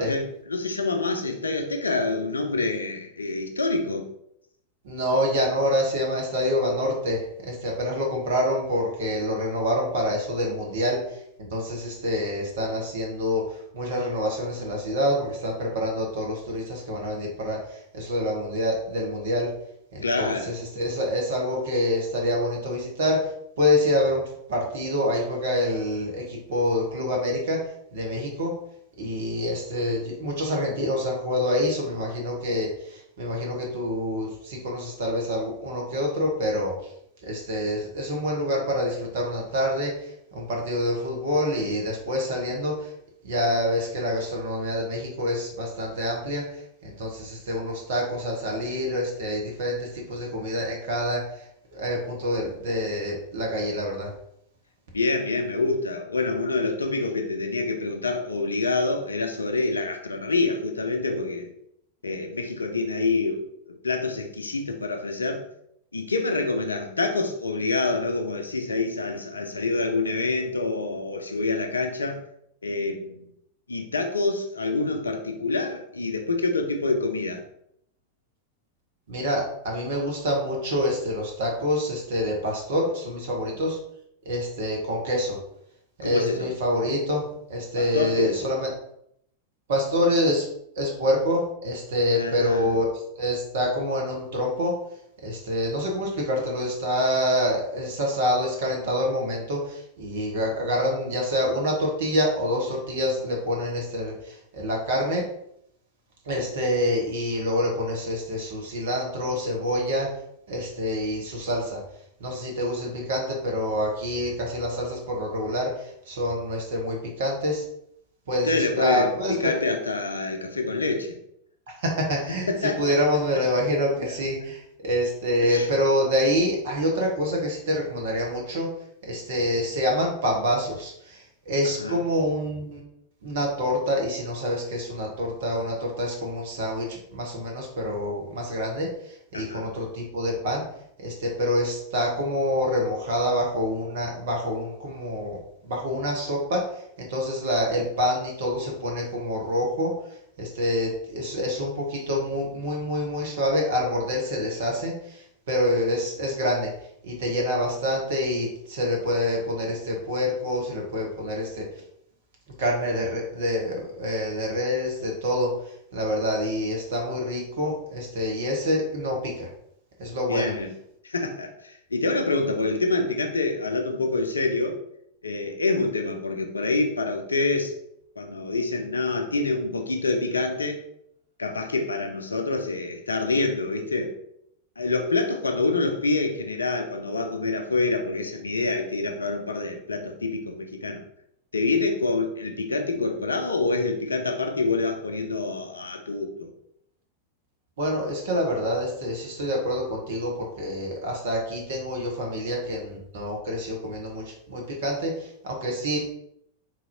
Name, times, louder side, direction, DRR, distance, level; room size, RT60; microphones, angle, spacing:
voice 1, 0.0-4.1 20.0-20.5 54.9-61.5 62.0-65.4 65.9-72.2 72.6-73.3 73.7-77.4 86.0-86.5 87.8-88.4 92.2-92.8 118.4-121.2 122.3-122.9 125.4-125.7 131.8-132.0 139.3-139.7 170.3-170.7 171.0-174.8 175.2-177.7 178.2-180.8 181.4-184.1 184.8-191.0 191.5-196.5, left 3 dB, 75° left, 5 dB, 0.5 m, -26 dB
voice 2, 4.8-19.5 19.9-23.3 23.6-24.2 24.5-27.6 27.9-28.5 29.0-36.7 37.2-42.9 43.2-51.2 51.7-54.1 79.1-83.8 84.2-85.4 86.0-88.7 89.7-90.4 90.7-94.7 95.2-105.2 106.2-110.1 110.5-111.8 112.2-117.6 118.3-119.6 121.8-122.5 122.8-128.7 129.0-132.8 133.2-140.6 141.0-149.9 150.4-156.7 157.0-161.7 162.6-165.5 165.9-169.5 170.0-170.5 197.8-206.0, left 1 dB, 60° right, 0 dB, 1.2 m, -26 dB
4.0 x 3.0 x 2.8 m, 0.73 s
figure-of-eight pair, 90°, 0 cm